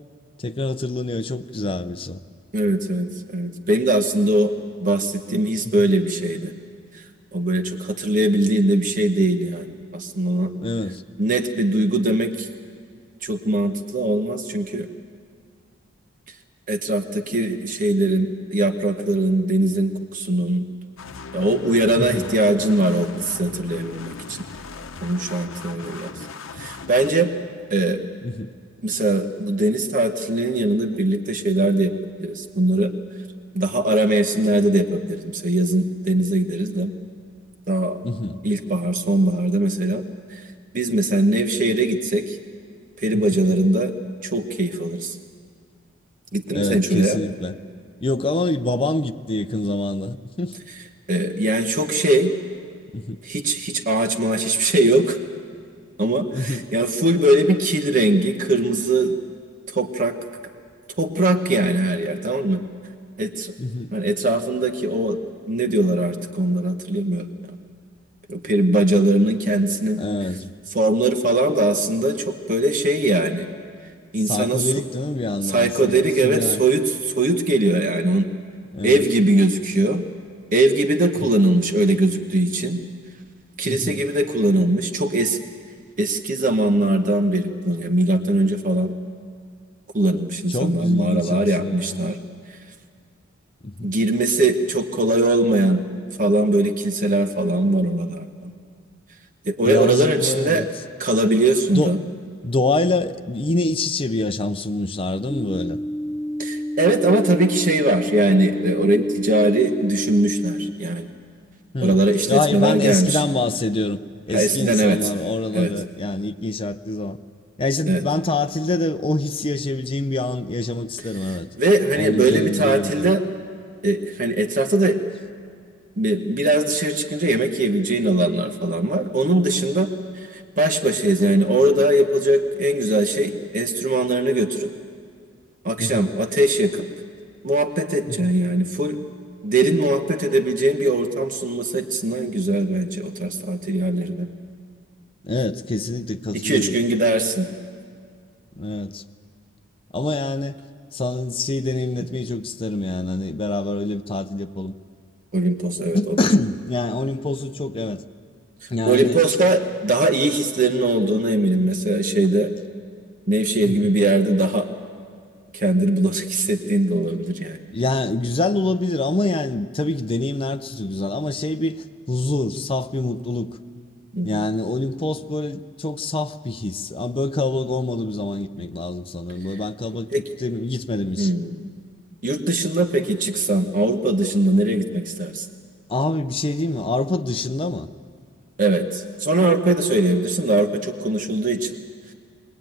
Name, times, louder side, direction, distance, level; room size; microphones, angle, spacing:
voice 1, 0.4-2.2 10.6-11.0 22.0-22.3 28.2-28.5 38.0-38.4 43.1-43.2 46.5-47.5 48.0-50.6 52.9-53.2 56.3-56.7 63.6-63.9 70.0-70.5 74.3-76.6 78.7-79.1 81.2-81.3 83.6-84.1 90.5-92.1 93.6-93.9 99.6-100.7 101.7-102.0 102.4-105.8 111.7-112.0 112.3-117.2 117.6-121.5 121.9-123.1 135.8-136.1 138.1-138.3 145.2-146.7 148.6-149.0 149.9-150.6 150.9-154.7 155.9-158.0 158.7-159.2 163.6-163.9 167.7-173.6 174.2-180.1 180.4-181.3 185.9-187.9, left 2 dB, 25° left, 0.6 m, -25 dB
voice 2, 2.5-4.5 4.8-6.5 7.3-10.5 11.2-12.5 13.2-14.9 16.7-20.7 21.3-24.4 25.0-26.3 26.5-27.3 27.7-28.1 28.8-31.9 32.2-32.9 33.5-36.9 37.7-38.0 38.4-40.0 40.3-40.4 40.7-42.4 43.0-43.9 44.2-45.2 46.3-47.2 51.1-52.3 53.2-55.2 56.0-59.2 59.7-60.2 61.0-62.6 63.2-63.5 63.9-65.2 65.5-67.3 68.3-70.0 70.7-73.5 74.1-74.7 75.4-78.2 78.8-80.0 80.5-82.8 83.6-85.4 86.0-88.9 89.9-92.2 93.8-95.9 96.2-98.5 99.5-100.6 101.0-102.0 106.4-111.1 111.8-113.2 114.3-115.1 115.5-115.7 117.9-118.0 121.2-123.2 123.8-125.0 126.0-129.9 130.1-134.7 135.6-136.9 137.4-139.0 139.4-144.3 146.3-147.5 155.3-156.2 158.6-162.5 163.3-164.7 165.5-167.6 174.1-174.3 179.5-179.6 180.1-180.3 181.2-181.7 182.2-185.5 188.6-191.8, right 1 dB, 40° right, 0.9 m, -20 dB
Dubstep Growl Sample, 21.0-27.1, left 5 dB, 85° left, 0.8 m, -38 dB
sound 1, 105.3-110.7, equal, 15° right, 0.9 m, -29 dB
22.5 x 19.0 x 9.1 m
head